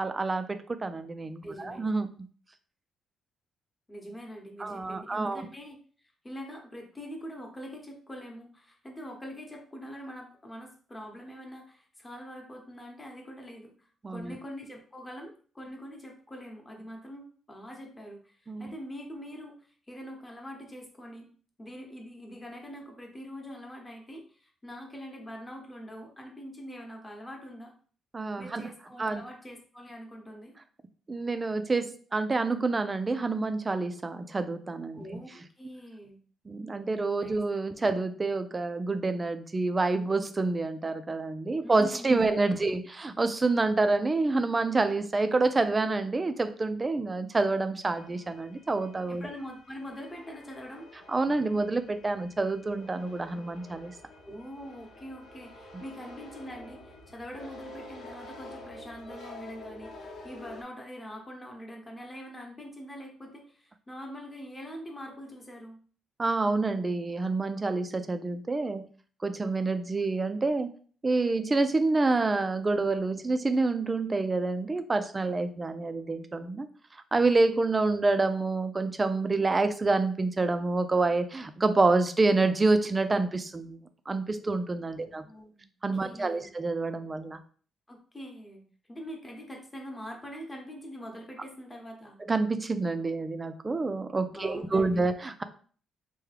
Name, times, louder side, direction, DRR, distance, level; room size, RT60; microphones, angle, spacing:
voice 1, 0.0-2.1 4.6-5.5 14.0-14.4 18.5-18.7 28.1-28.7 29.0-29.2 31.1-35.0 36.5-49.3 51.1-53.9 66.2-68.9 69.2-70.7 71.0-76.7 77.1-83.8 84.1-85.2 85.8-87.4 92.3-95.4, right 3 dB, 25° right, 10 dB, 0.4 m, -27 dB
voice 2, 1.4-1.8 3.9-5.8 6.2-21.3 21.6-27.7 28.4-30.5 34.9-36.2 37.2-37.4 41.6-42.7 49.1-50.9 54.2-65.8 85.0-85.7 86.0-86.5 87.9-88.6 88.9-92.2 94.3-95.1, equal, 20° left, 1 dB, 0.9 m, -44 dB
sound 1, 47.8-60.6, left 1 dB, 85° left, 0.9 m, -48 dB
3.4 x 2.2 x 3.3 m, 0.43 s
cardioid pair, 90°, 0 cm